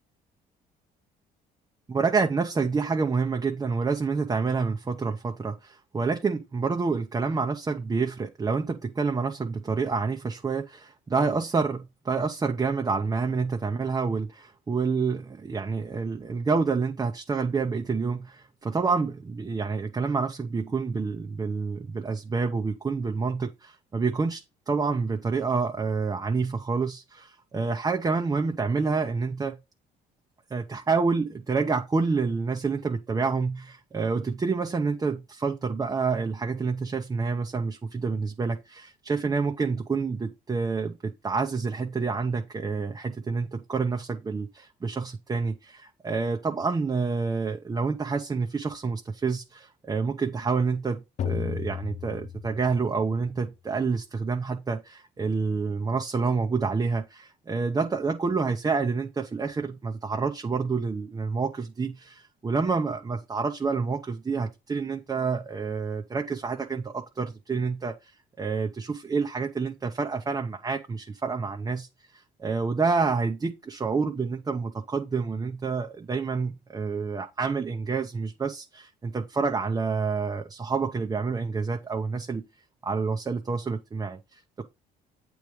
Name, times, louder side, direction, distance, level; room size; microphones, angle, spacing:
voice 1, 1.9-29.6 30.5-71.9 72.1-82.4 82.8-84.6, right 4 dB, 20° right, 0.8 m, -28 dB
sound 1, 51.2-53.1, left 9 dB, 40° left, 0.4 m, -34 dB
8.1 x 3.1 x 5.1 m
cardioid pair, 110°, 17 cm